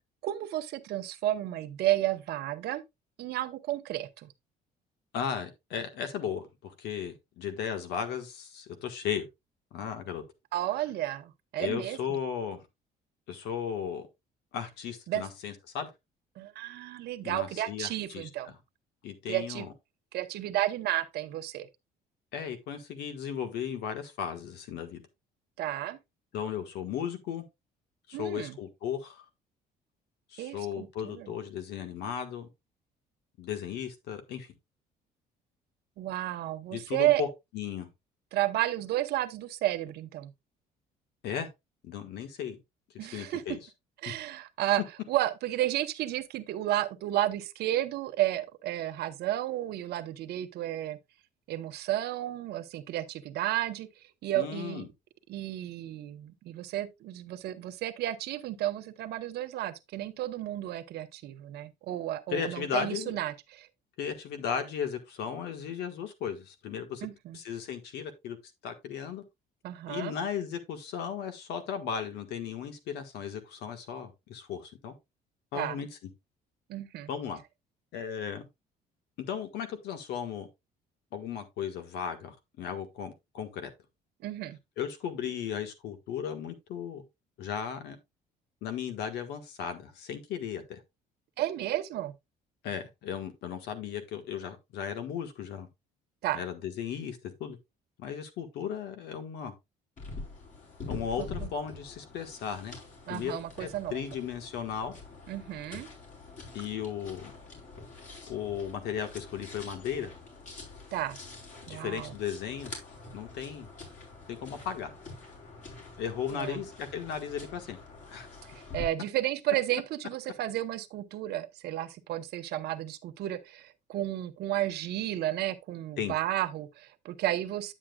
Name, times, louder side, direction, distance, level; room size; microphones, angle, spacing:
voice 1, 0.2-2.8 3.2-4.3 10.5-12.0 15.1-15.3 16.4-18.5 19.3-19.7 20.1-21.7 25.6-26.0 28.1-28.6 30.4-31.3 36.0-37.2 38.3-40.3 43.0-43.6 44.0-44.8 45.1-51.0 51.5-53.9 54.2-54.9 55.3-63.7 67.0-67.4 69.6-70.1 75.6-75.8 76.7-77.1 84.2-84.6 91.4-92.1 96.2-96.4 101.2-101.5 103.1-104.0 105.3-105.9 110.9-111.2 111.7-112.1 116.3-116.6 118.4-127.7, right 14 dB, 75° right, 0.9 m, -32 dB
voice 2, 5.1-9.3 9.7-10.2 11.6-12.6 13.3-14.1 14.5-15.9 17.2-18.3 19.0-19.7 22.3-25.0 26.3-27.4 28.1-29.2 30.3-32.5 33.4-34.5 36.7-37.3 37.5-37.9 41.2-41.5 41.8-42.6 43.1-43.6 44.1-44.2 54.3-54.9 62.3-63.2 64.0-67.1 67.3-68.4 68.6-69.2 69.9-74.9 75.5-75.9 77.1-77.4 77.9-78.4 79.3-80.5 81.1-83.7 84.8-87.0 87.4-88.0 88.6-90.8 92.6-95.7 96.3-97.6 98.0-99.5 100.9-102.7 103.1-104.9 106.5-107.3 108.3-110.1 111.7-112.7 113.1-113.7 114.3-114.9 116.0-117.8 118.1-118.3 126.0-126.1, left 8 dB, 80° left, 1.6 m, -36 dB
Footsteps on forest way, 100.0-118.9, left 3 dB, 50° left, 4.3 m, -46 dB
10.0 x 7.4 x 2.4 m
cardioid pair, 110°, 17 cm